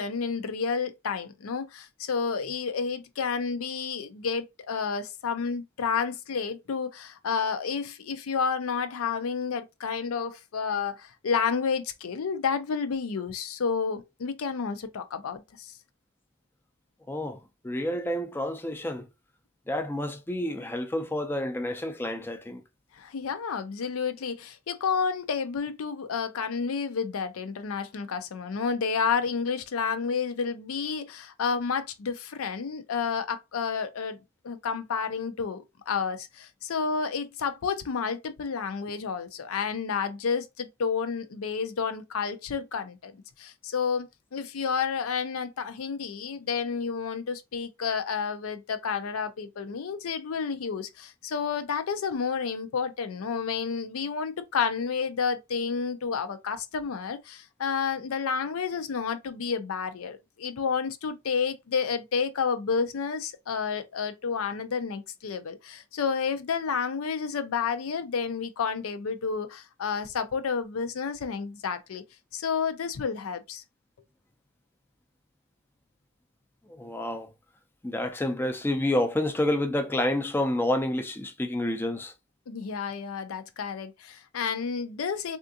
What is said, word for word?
happen in real time, no. So it, it can be get uh, some translate to, uh, if if you are not having that kind of uh, language skill, that will be used. So we can also talk about this. Oh, real time translation. That must be helpful for the international clients, I think. Yeah, absolutely. You can't able to uh, convey with that international customer. No, their English language will be uh, much different, uh, uh, uh, uh, comparing to ours. So it supports multiple language also and adjust the tone based on culture contents. So if you are in uh, Th- Hindi, then you want to speak uh, uh, with the Kannada people, means it will use. So that is a more important, no, when we want to convey the thing to our customer. Uh, the language is not to be a barrier. It wants to take the uh, take our business uh, uh, to another next level. So if the language is a barrier, then we can't able to uh, support our business, and exactly, so this will helps. Wow, that's impressive. We often struggle with the clients from non English speaking regions. Yeah, yeah, that's correct. And this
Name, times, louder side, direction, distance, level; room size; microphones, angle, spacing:
voice 1, 0.0-15.7 22.9-34.2 34.4-43.1 43.4-72.0 72.3-73.6 82.5-85.4, left 5 dB, 90° left, 0.5 m, -30 dB
voice 2, 17.1-19.1 19.7-22.6 76.7-77.3 77.8-82.1, left 1 dB, 10° left, 0.4 m, -29 dB
3.5 x 2.4 x 2.6 m
head